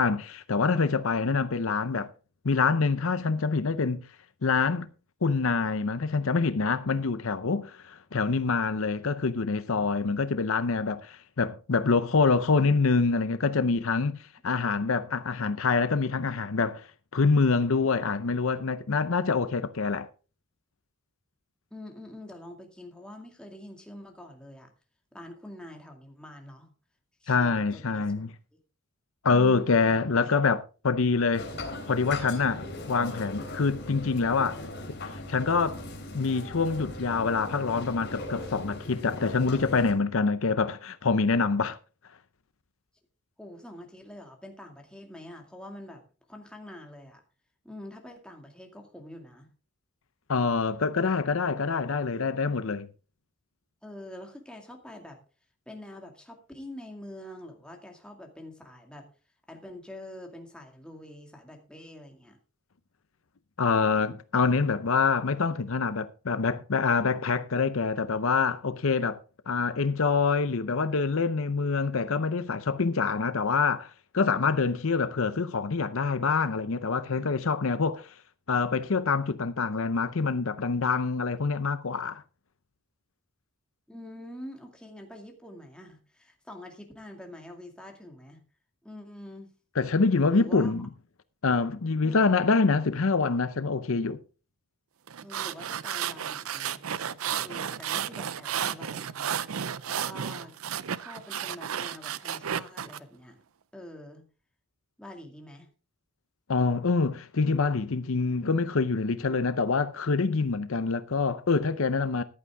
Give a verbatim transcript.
านแต่ว่าถ้าเธอจะไปแนะนำเป็นร้านแบบมีร้านหนึ่งถ้าฉันจำไม่ผิดได้เป็นร้านคุณนายมั้งถ้าฉันจำไม่ผิดนะมันอยู่แถวแถวนิมมานเลยก็คืออยู่ในซอยมันก็จะเป็นร้านแนวแบบแบบแบบโลคอลโลคอลนิดนึงอะไรเงี้ยก็จะมีทั้งอาหารแบบอ่ะอาหารไทยแล้วก็มีทั้งอาหารแบบพื้นเมืองด้วยอ่ะไม่รู้ว่าน่าน่าน่าจะโอเคกับแกแหละ อืมอืมอืมเดี๋ยวลองไปกินเพราะว่าไม่เคยได้ยินชื่อมาก่อนเลยอะร้านคุณนายแถวนิมมานเนาะใช่เขียนใช่สวยเออๆอืมแกแล้วก็แบบพอดีเลยพอดีว่าฉันน่ะวางแผนคือจริงๆแล้วอ่ะฉันก็มีช่วงหยุดยาวเวลาพักร้อนประมาณเกือบเกือบสองอาทิตย์อะแต่ฉันไม่รู้จะไปไหนเหมือนกันนะแกแบบพอมีแนะนำปะ โอ้สองอาทิตย์เลยเหรอเป็นต่างประเทศไหมอะเพราะว่ามันแบบค่อนข้างนานเลยอะอืมถ้าไปต่างประเทศก็คุ้มอยู่นะเออก็ก็ได้ก็ได้ก็ได้ได้เลยได้ได้หมดเลย เออแล้วคือแกชอบไปแบบเป็นแนวแบบช้อปปิ้งในเมืองหรือว่าแกชอบแบบเป็นสายแบบแอดเวนเจอร์เป็นสายลุยสายแบ็คเป้อะไรเงี้ยเอ่อเอาเน้นแบบว่าไม่ต้องถึงขนาดแบบแบบแบ็คแบ็คอ่าแบ็คแพ็คก็ได้แกแต่แบบว่าโอเคแบบอ่าเอนจอยหรือแบบว่าเดินเล่นในเมืองแต่ก็ไม่ได้สายช้อปปิ้งจ๋านะแต่ว่าก็สามารถเดินเที่ยวแบบเผื่อซื้อของที่อยากได้บ้างอะไรเงี้ยแต่ว่าเทนก็จะชอบแนวพวกเอ่อไปเที่ยวตามจุดต่างๆแลนด์มาร์คที่มันแบบดังๆอะไรพวกเนี้ยมากกว่า อืมโอเคงั้นไปญี่ปุ่นไหมอะสองอาทิตย์นานไปไหมเอาวีซ่าถึงไหมอืมแต่ฉันได้ยินว่าหรือว่าญี่ปุ่นเอ่อวีซ่านะได้นะสิบห้าวันนะฉันว่าโอเคอยู่ เออหรือว่าจะไปยาวกว่านี้คือแต่นี่คือแบบแอบไปไวเหมือนกันนะเพราะว่าชอบเป็นคนแบบแนวแบบธรรมชาติอะไรแบบเนี้ยเออบาหลีดีไหมอ๋อเออจริงๆบาหลีจริงๆก็ไม่เคยอยู่ในลิสต์ฉันเลยนะแต่ว่าเคยได้ยินเหมือนกันแล้วก็เออถ้าแกแนะนำมา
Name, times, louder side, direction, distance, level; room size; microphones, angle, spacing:
voice 1, 0.0-2.1 2.4-4.1 4.4-4.9 5.2-16.9 17.1-20.1 27.3-28.3 29.2-31.5 31.9-34.6 35.0-35.8 36.1-41.8 50.3-52.9 63.6-69.2 69.5-78.1 78.5-82.2 89.8-90.9 91.4-94.2 106.5-112.2, left 4 dB, 65° left, 0.7 m, -26 dB
voice 2, 21.7-24.7 25.1-26.7 27.2-28.3 29.3-29.8 43.4-46.0 46.3-47.2 47.6-49.5 53.8-55.2 55.7-59.1 59.5-62.4 83.9-88.4 88.8-89.5 90.3-90.7 92.0-92.4 95.2-96.8 97.3-99.4 99.8-100.5 101.0-103.4 103.7-104.2 105.0-105.7, left 1 dB, 5° left, 2.2 m, -45 dB
sound 1, 31.3-39.9, left 1 dB, 50° left, 3.4 m, -39 dB
sound 2, 95.1-103.0, right 9 dB, 75° right, 0.6 m, -33 dB
14.5 x 11.0 x 3.5 m
head